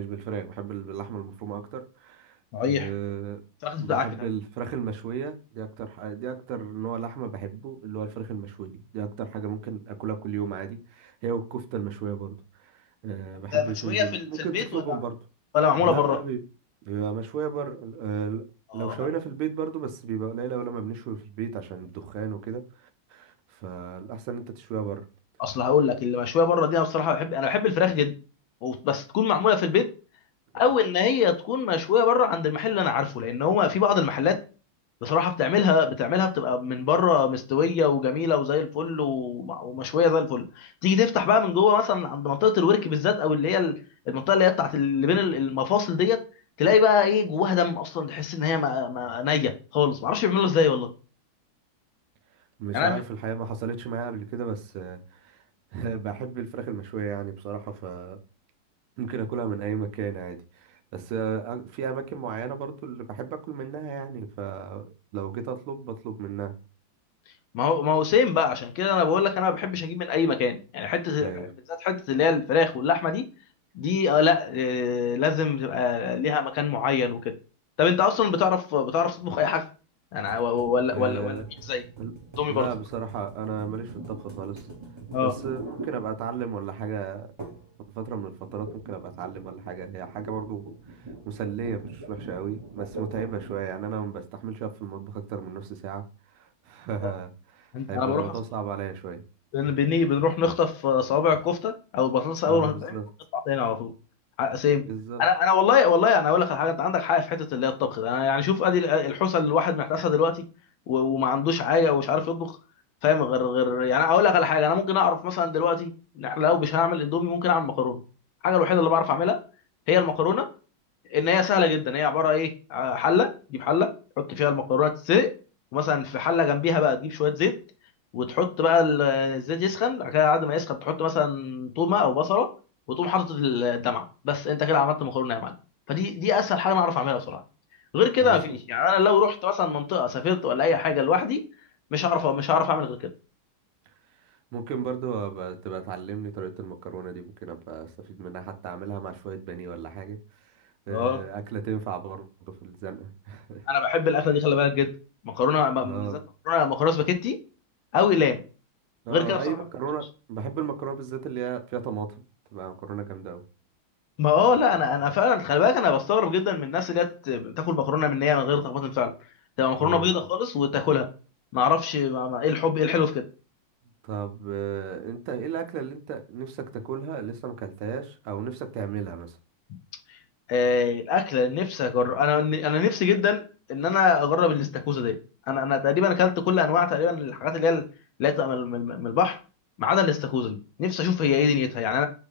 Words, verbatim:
مش بالفراخ، بحب اللحمة المفرومة أكتر. صحيح. أه فراخ صداعك بحب كده. الفراخ المشوية، دي أكتر ح- دي أكتر نوع لحمة بحبه، اللي هو الفراخ المشوية دي دي أكتر حاجة ممكن أكلها كل يوم عادي. هي والكفتة المشوية برضو. أه ده بحب الاتنين مشويه في دول، ال- في ممكن البيت تطلبهم ولا برضو. ولا معموله لا لا، بره؟ بي- بيبقى مشوية بر أه لو اه. شوينا في البيت برضو، بس بيبقى قليل أوي لما بنشوي في البيت عشان الدخان وكده. فالأحسن إن أنت تشويها بره. اصل هقول لك اللي مشويه بره دي، انا بصراحه بحب انا بحب الفراخ جدا، بس تكون معموله في البيت، او ان هي تكون مشويه بره عند المحل اللي انا عارفه، لان هو في بعض المحلات بصراحه بتعملها بتعملها بتبقى من بره مستويه وجميله وزي الفل وم- ومشويه زي الفل. تيجي تفتح بقى من جوه مثلا عند منطقه الورك بالذات، او اللي هي المنطقه اللي هي بتاعت اللي بين المفاصل ديت، تلاقي بقى ايه جواها دم اصلا، تحس ان هي ما ما نيه خالص، ما اعرفش بيعملوا ازاي والله. مش يعني عارف انا الحقيقة، ما حصلتش معايا قبل كده، بس آه، بحب الفراخ المشوية يعني بصراحة. ممكن اكلها من اي مكان عادي. بس آه، في اماكن معينة برضو اللي بحب اكل منها يعني، فلو جيت اطلب بطلب منها. ما هو ما هو سيم بقى، عشان كده انا بقول لك انا ما بحبش اجيب من اي مكان، يعني حته ايوه. بالذات حته اللي هي الفراخ واللحمه دي، دي آه لا آه لازم تبقى ليها مكان معين وكده. طب انت اصلا بتعرف بتعرف تطبخ اي حاجه يعني، ولا ولا ولا أه. مش زي تومي لا برضه؟ بصراحة انا ماليش في الطبخ خالص. بس اه. ممكن ابقى اتعلم ولا حاجة. فترة من الفترات ممكن ابقى اتعلم ولا حاجة، هي حاجة برضو مسلية، مش وحشة قوي، بس متعبة شوية يعني. انا ما بستحملش اقف في المطبخ اكتر من نص ساعة. اه. انا هيبقى بروح الموضوع صعب عليا شوية. بن- بنيجي بنروح نخطف صوابع الكفته او البطاطس اول اه ما تتعمل بالظبط. نقطع تاني على طول. ح- سيم. بالظبط. انا انا والله والله انا اقول لك على حاجه، انت عندك حق في حته اللي هي الطبخ ده. انا يعني شوف ادي الحوسه اللي الواحد محتاسها دلوقتي، و- وما عندوش حاجه ومش عارف يطبخ، فاهم؟ غير غير يعني اقول لك على حاجه، انا ممكن اعرف مثلا دلوقتي إن إحنا لو مش هعمل اندومي ممكن اعمل مكرونه. الحاجه الوحيده اللي بعرف اعملها هي المكرونه، ان هي سهله جدا. هي عباره ايه، ع- حله، تجيب حله تحط فيها المكرونات تتسلق، ومثلا في حله جنبيها بقى تجيب شويه زيت، وتحط بقى ال- الزيت يسخن، بعد كده بعد ما يسخن تحط مثلا تومه او بصله، وتقوم حاطط الدمعه، بس انت كده عملت مكرونه يا معلم. فدي دي اسهل حاجه انا اعرف اعملها بصراحه. غير كده مفيش، يعني انا لو رحت مثلا منطقه سافرت ولا اي حاجه لوحدي، مش هعرف مش هعرف اعمل غير كده. ممكن برضو أبقى تبقى تعلمني طريقة المكرونة دي، ممكن أبقى أستفيد منها، حتى أعملها مع شوية بانيه ولا حاجة. اه. آه، أكلة تنفع برضه في الزنقة. انا بحب الاكله دي، خلي بالك جدا، مكرونه بالذات، اه. مكرونه مكرونه سباكيتي او اقلام. غير كده اه أي بصراحه ما مكرونة، بحبش. بحب المكرونة بالذات اللي هي فيها طماطم، تبقى مكرونة جامدة أوي. ما اه لا، انا انا فعلا خلي بالك انا بستغرب جدا من الناس اللي هي ت- بتاكل مكرونه من هي من غير طماطم فعلا، تبقى مكرونه بيضه مم. خالص وتاكلها. ما اعرفش ما- ما- ايه الحب ايه الحلو في كده. طب آه، أنت إيه الأكلة اللي أنت نفسك تاكلها لسه مكلتهاش، أو نفسك تعملها مثلا؟ آه الاكله اللي نفسي اجرب، انا انا نفسي جدا ان انا اجرب الاستاكوزا دي. انا انا تقريبا اكلت كل انواع تقريبا الحاجات اللي هي اللي هي بتبقى من من- من البحر، ما عدا الاستاكوزا دي، نفسي اشوف هي ايه دنيتها يعني. انا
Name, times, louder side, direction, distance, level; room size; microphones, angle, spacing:
voice 1, 0.0-2.4 2.7-3.4 3.8-12.3 12.6-15.2 15.8-16.4 16.8-18.4 18.7-25.1 52.6-55.4 55.7-58.2 59.0-66.5 71.2-71.5 80.9-81.5 82.0-82.1 82.5-84.6 85.2-87.3 88.0-96.0 96.3-99.2 102.4-103.1 104.9-105.2 138.2-138.6 144.3-150.2 150.6-153.6 155.8-156.2 159.0-162.2 162.5-163.4 169.8-170.1 174.0-179.4, right 7 dB, 85° right, 1.5 m, -34 dB
voice 2, 2.5-2.9 3.6-4.1 13.5-15.0 15.5-16.2 18.7-18.9 25.4-28.2 28.6-29.9 30.5-34.4 35.0-43.7 44.1-46.2 46.6-50.9 52.7-53.0 67.5-71.3 71.8-73.3 73.8-77.3 77.8-79.7 80.1-81.8 82.4-82.7 85.1-85.3 97.0-97.1 97.7-98.3 99.5-102.9 103.3-103.9 104.4-104.8 105.2-110.4 110.9-112.6 113.0-118.0 118.4-119.4 119.9-120.5 121.1-125.3 125.7-127.6 128.1-132.5 132.9-135.5 135.9-137.4 137.9-141.4 141.9-143.1 150.9-151.2 153.7-154.9 155.2-156.2 156.5-157.4 157.9-158.4 159.1-159.5 164.2-169.1 169.6-171.1 171.5-173.3 180.5-185.2 185.5-187.8 188.2-189.4 189.8-192.1, left 7 dB, 75° left, 1.3 m, -23 dB
sound 1, 80.3-86.6 87.4-87.8 88.0-93.7, right 3 dB, 25° right, 0.6 m, -42 dB
6.5 x 2.3 x 3.2 m
omnidirectional pair, 2.3 m